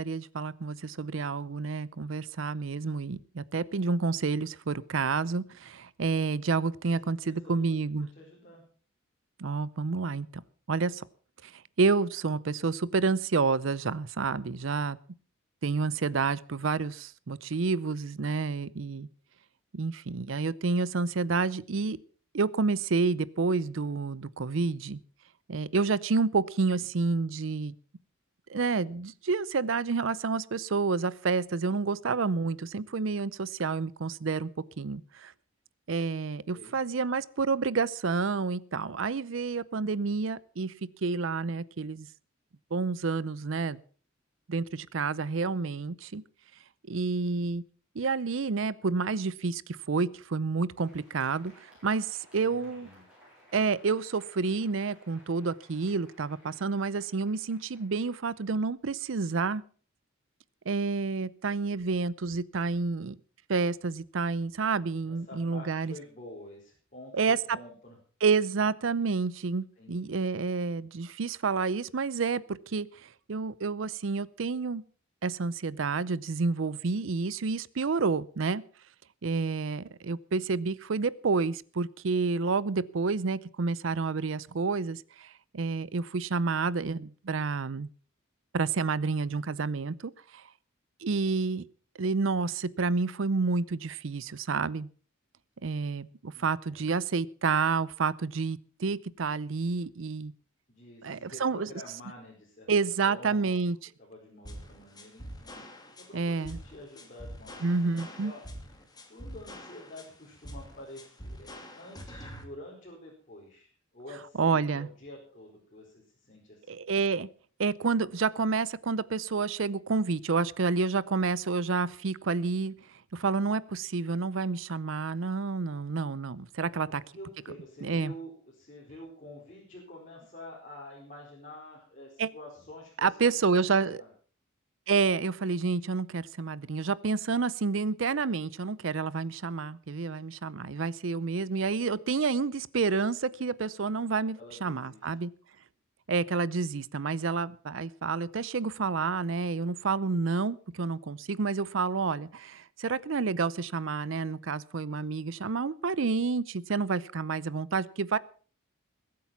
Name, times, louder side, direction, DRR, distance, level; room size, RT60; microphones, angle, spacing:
voice 1, 0.0-8.1 9.4-10.4 10.7-11.0 11.4-15.0 15.6-19.1 19.7-22.0 22.3-25.0 25.5-27.7 28.5-34.5 34.8-35.3 35.9-40.7 41.0-42.1 42.7-43.8 44.5-46.2 46.9-47.6 48.0-52.9 53.5-59.6 60.7-63.2 63.5-66.0 67.1-67.4 68.2-74.8 75.2-78.6 79.2-87.9 88.5-90.0 90.3-90.4 91.0-91.6 92.0-94.9 95.6-100.3 101.0-101.7 102.7-103.8 106.1-106.6 107.6-108.3 114.4-114.9 116.7-117.3 117.6-122.7 123.1-127.0 127.8-128.1 132.2-132.3 133.0-134.0 134.9-145.3 146.1-158.2, right 4 dB, 70° right, 20 dB, 0.6 m, -29 dB
voice 2, 7.2-7.6 8.1-8.6 26.7-26.9 36.5-36.8 52.4-53.0 65.1-68.0 69.8-70.2 96.3-96.9 100.7-102.7 103.0-103.6 104.0-108.4 109.1-116.7 126.8-133.4 133.7-134.1 144.3-145.1, left 1 dB, 40° left, -3 dB, 4.6 m, -48 dB
Crowd, 50.7-59.0, equal, 5° right, 7.3 m, -59 dB
sound 1, 104.4-112.4, equal, 20° left, 2.5 m, -45 dB
21.0 x 8.5 x 5.8 m, 0.43 s
head